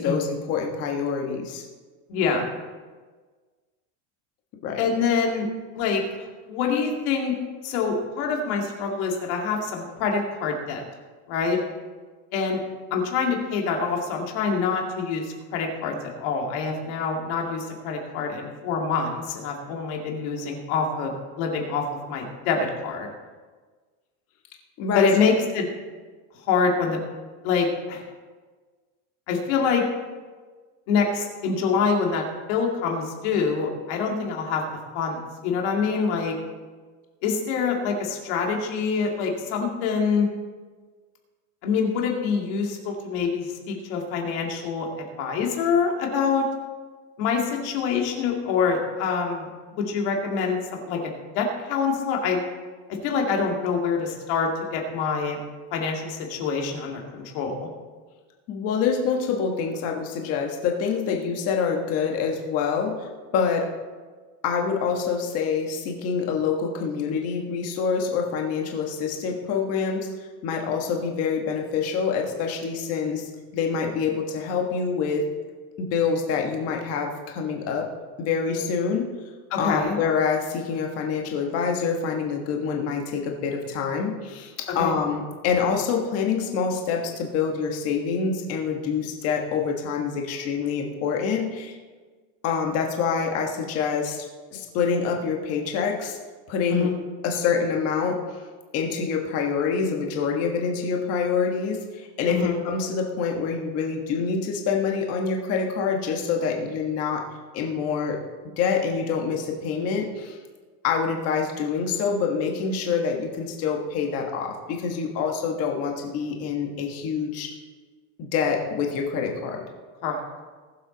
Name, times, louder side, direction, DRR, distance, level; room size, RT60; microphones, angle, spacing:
voice 1, 0.0-1.6 4.6-4.8 24.8-25.1 58.5-63.7 64.4-70.1 70.4-75.3 75.8-77.9 78.2-79.1 79.6-91.8 92.4-94.3 94.5-96.2 96.5-96.9 97.2-98.2 98.7-101.8 102.2-107.3 107.5-110.4 110.8-117.5 118.2-119.6, left 6 dB, 35° left, 2 dB, 1.5 m, -26 dB
voice 2, 2.1-2.5 4.8-5.5 5.7-7.4 7.6-10.8 11.3-11.6 12.3-12.6 12.9-15.3 15.5-23.1 24.9-25.7 26.5-27.0 27.4-28.0 29.3-29.8 30.9-34.6 34.9-36.4 37.2-40.3 41.6-46.5 47.2-49.5 49.8-52.4 53.0-55.4 55.7-57.7 79.5-80.0 84.7-85.0 96.7-96.9 102.3-102.6 120.0-120.2, left 5 dB, 50° left, 1 dB, 2.3 m, -25 dB
20.0 x 7.6 x 4.0 m, 1.4 s
supercardioid pair, 180°, 43 cm